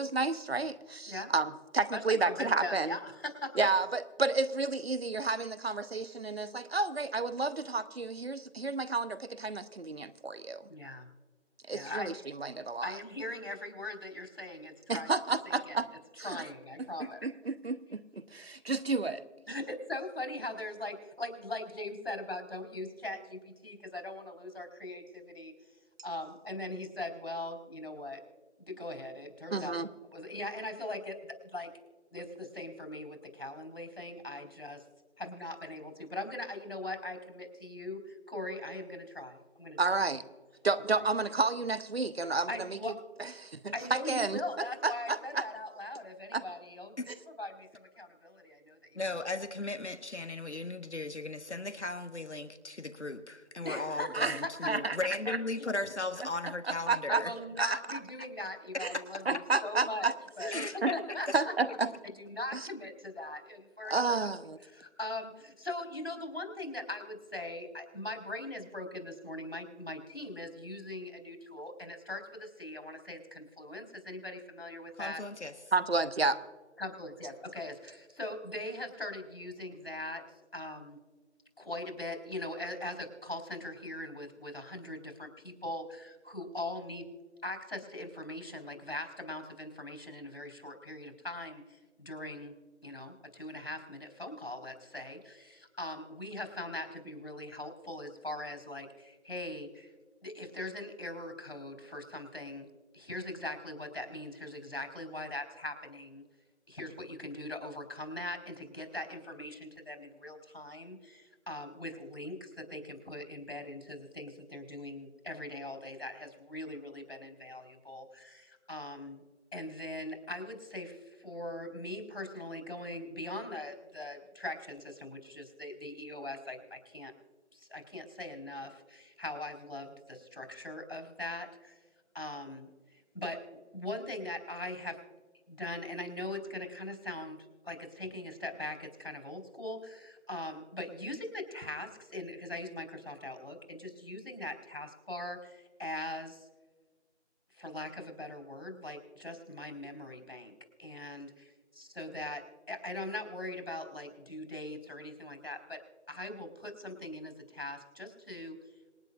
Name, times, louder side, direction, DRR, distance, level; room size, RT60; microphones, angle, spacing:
voice 1, 0.0-3.0 3.6-10.7 11.7-13.0 14.9-15.9 16.2-16.4 17.2-19.2 29.5-29.9 39.8-40.2 40.6-42.8 43.2-44.4 44.8-45.5 46.3-46.4 54.1-54.4 54.7-55.0 55.3-55.4 56.7-57.2 57.6-58.0 58.8-58.9 59.3-60.1 60.4-60.9 61.3-61.9 62.5-62.7 63.8-64.6 75.7-76.4, right 3 dB, 60° right, 15 dB, 0.8 m, -31 dB
voice 2, 1.9-3.6 10.7-11.1 11.7-12.2 12.8-15.2 15.5-15.8 16.2-17.3 19.5-25.5 26.0-28.2 28.6-29.8 30.1-31.7 32.1-34.8 35.2-40.0 41.0-41.1 42.5-43.0 43.7-49.0 53.6-54.9 55.3-55.6 57.1-60.6 60.9-61.8 62.2-64.2 64.7-75.2 76.8-80.2 80.5-81.0 81.6-87.1 87.4-92.5 92.8-99.9 100.2-102.7 102.9-106.2 106.7-119.2 119.5-127.1 127.5-131.8 132.1-133.4 133.7-135.0 135.5-137.4 137.6-146.5 147.5-150.5 150.8-155.8 156.1-158.6, left 1 dB, 60° left, 6 dB, 4.3 m, -41 dB
voice 3, 48.9-57.3 58.9-59.0 60.5-61.4 75.0-75.5, left 2 dB, 80° left, 10 dB, 1.2 m, -37 dB
26.5 x 9.7 x 2.4 m, 1.4 s
figure-of-eight pair, 170°, 35 cm